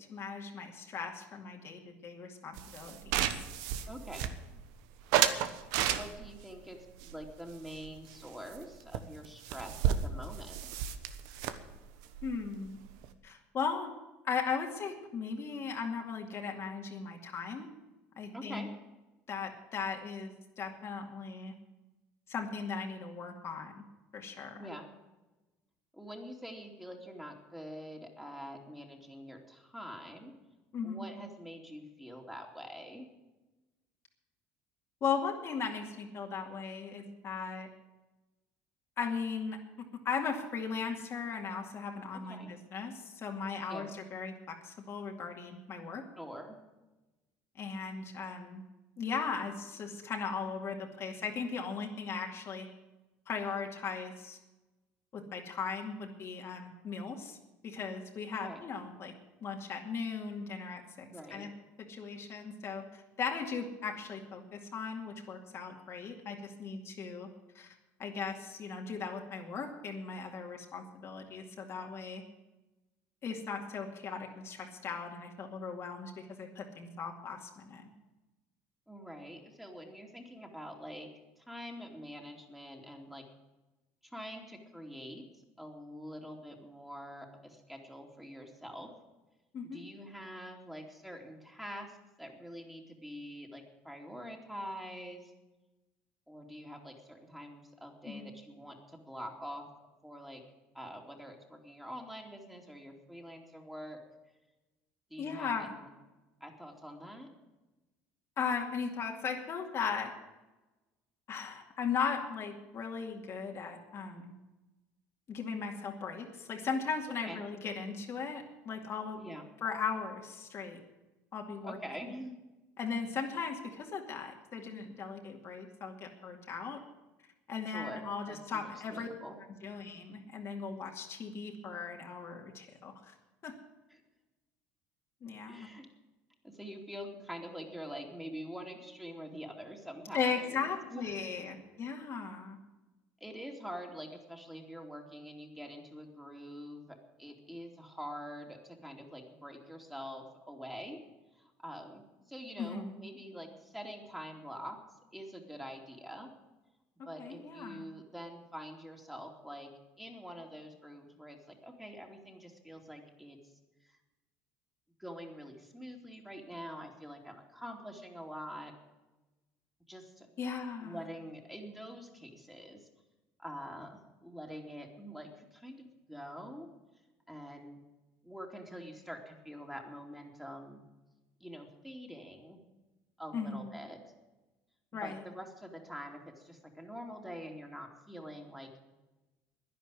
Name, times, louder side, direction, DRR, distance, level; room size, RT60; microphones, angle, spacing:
voice 1, 0.1-3.2 12.2-12.8 13.2-13.9 14.2-17.7 18.2-18.6 19.3-20.3 20.6-21.5 22.3-23.8 24.1-24.6 30.7-31.0 35.0-37.7 39.0-39.6 40.0-46.0 47.6-48.6 49.0-52.7 53.3-54.4 55.1-57.4 57.6-59.1 59.4-61.5 61.9-67.3 67.5-72.2 73.2-77.9 89.5-89.8 98.1-98.3 105.2-105.7 108.4-110.1 111.3-114.3 115.3-119.2 119.6-120.8 121.3-121.8 122.8-126.8 127.5-129.1 129.6-133.1 133.4-133.5 135.2-135.7 140.1-142.6 152.6-153.0 157.2-157.8 170.4-171.0 183.3-183.7 184.9-185.2, left 5 dB, 45° left, 2 dB, 2.3 m, -38 dB
sound 1, 2.6-4.7 5.1-6.4 7.0-8.2 8.5-8.7 8.9-9.0 9.2-13.1, right 10 dB, 80° right, 1.1 m, -33 dB
voice 2, 3.9-4.3 5.8-10.7 18.3-18.7 24.6-24.9 25.9-30.3 30.8-33.1 42.3-42.5 43.7-43.9 46.2-46.6 58.4-58.6 61.0-61.4 78.9-81.1 81.4-83.2 84.0-85.2 85.6-88.9 89.6-95.3 96.3-99.7 100.0-100.4 100.7-104.0 105.1-105.9 106.4-107.3 117.2-117.4 119.2-119.5 121.6-122.4 127.7-129.4 133.9-134.0 135.5-135.9 136.4-141.3 143.2-151.0 151.3-154.8 155.1-156.3 157.0-159.7 160.0-163.4 163.8-164.0 165.0-168.7 169.9-170.3 170.8-172.9 173.4-176.7 177.3-177.8 178.2-180.8 181.4-182.6 183.2-184.0 185.0-188.7, equal, 5° right, 1 dB, 2.8 m, -46 dB
11.5 x 10.0 x 9.3 m, 1.1 s
supercardioid pair, 90°, 6 cm